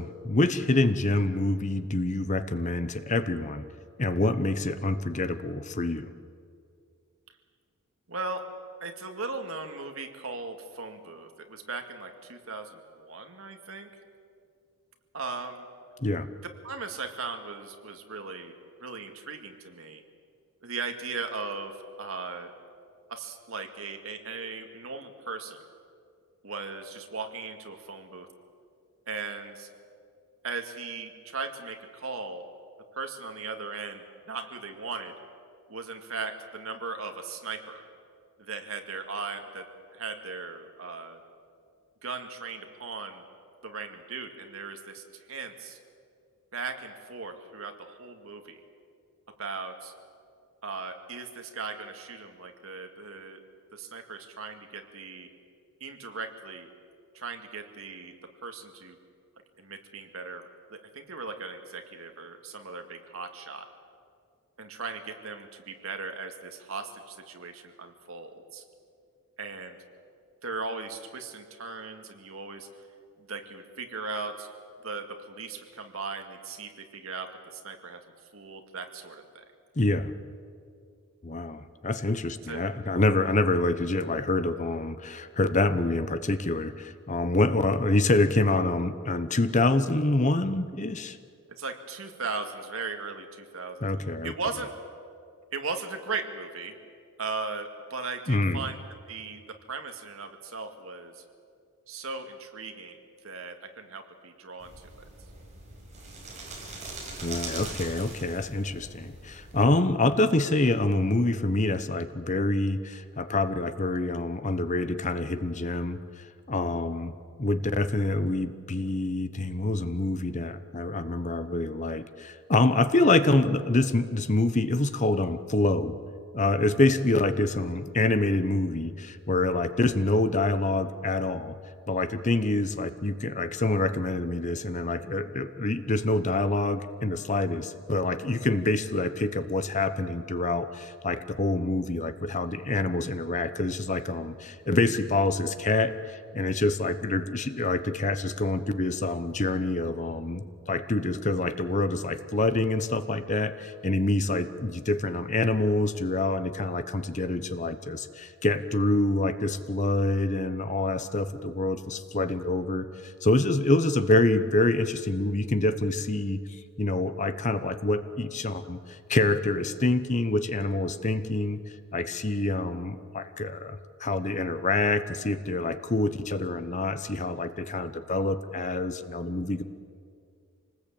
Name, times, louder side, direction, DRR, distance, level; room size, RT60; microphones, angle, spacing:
voice 1, 0.0-3.7 4.0-6.1 16.0-16.3 79.8-80.1 81.2-91.2 93.8-94.3 98.3-98.7 107.2-116.0 116.5-117.1 117.4-126.0 126.3-131.6 131.9-166.4 166.8-171.6 171.9-179.6, left 2 dB, 35° left, 12 dB, 0.9 m, -26 dB
voice 2, 8.1-8.5 8.8-13.9 15.1-15.6 16.4-18.5 18.8-20.0 20.6-22.5 23.1-25.6 26.4-28.3 29.1-29.7 30.4-32.5 32.9-35.1 35.7-37.9 38.4-39.7 39.9-41.2 42.0-43.2 43.6-45.8 46.5-48.6 49.4-49.9 50.6-53.4 53.7-55.3 55.8-56.7 57.1-58.1 58.4-59.0 59.6-63.7 64.6-68.6 69.4-69.8 70.4-72.7 73.2-74.5 74.8-78.0 78.3-79.4 82.4-82.6 91.5-93.9 94.2-94.7 95.5-96.7 97.2-101.2 101.9-103.0 103.2-104.7 105.0-105.1, right 4 dB, 70° right, 6 dB, 2.2 m, -38 dB
sound 1, 104.6-109.6, right 3 dB, 30° right, 5.3 m, -41 dB
26.0 x 19.5 x 8.7 m, 2.3 s
head